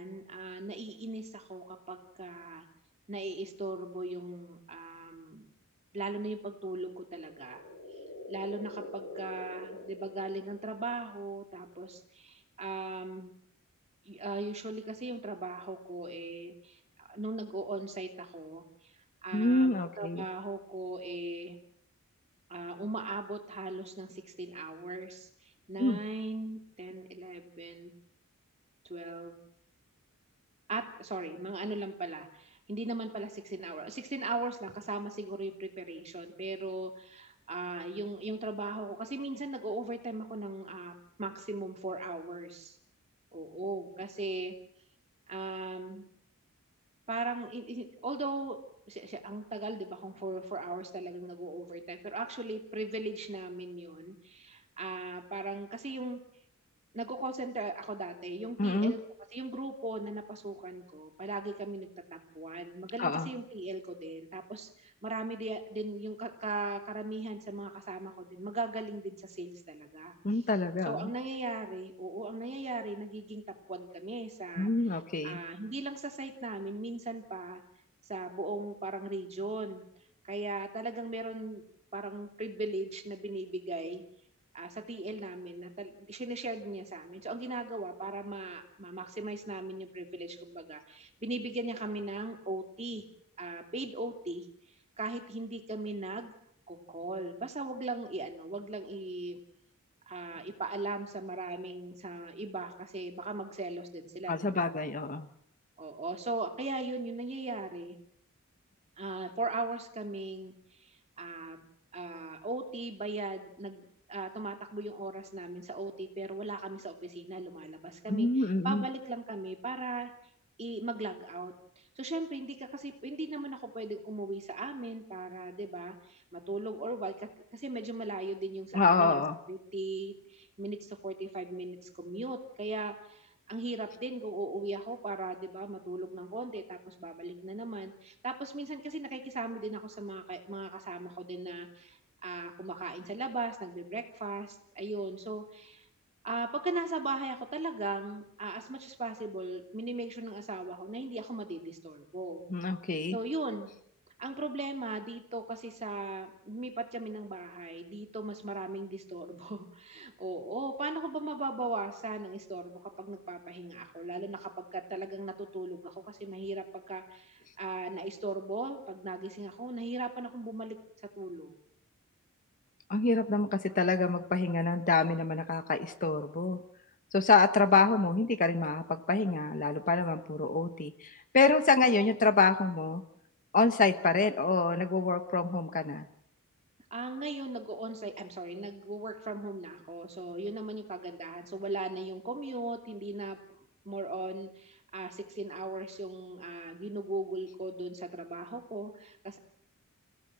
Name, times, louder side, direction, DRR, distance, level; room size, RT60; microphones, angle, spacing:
voice 1, 0.0-2.7 3.1-5.5 5.9-7.6 8.3-13.4 14.1-18.6 19.2-21.6 22.5-25.3 25.7-27.9 28.9-29.4 30.7-42.8 43.3-44.5 45.3-46.1 47.1-48.6 48.9-56.2 56.9-59.0 59.3-70.1 70.8-73.4 73.7-74.7 75.2-77.6 78.1-79.8 80.2-81.6 81.9-84.0 84.5-93.0 93.4-94.4 95.0-96.3 96.7-99.4 100.1-104.7 105.8-108.0 109.0-110.5 111.2-111.6 111.9-120.1 120.6-121.5 122.0-129.2 129.5-145.8 146.2-152.4 153.1-153.7 154.2-170.8 171.2-171.5 186.9-193.4 193.8-199.4, right 2 dB, 30° right, 5 dB, 2.9 m, -38 dB
sound 1, 6.9-11.1, left 1 dB, 65° left, 6.1 m, -45 dB
voice 2, 19.3-20.2 25.8-26.0 58.6-58.9 63.0-63.3 70.2-71.1 74.6-75.4 104.3-105.3 118.1-118.8 128.7-129.4 152.5-153.2 172.9-176.6 177.1-183.0 183.5-186.1, left 3 dB, 40° left, 11 dB, 1.1 m, -27 dB
28.5 x 16.5 x 7.7 m, 0.71 s
head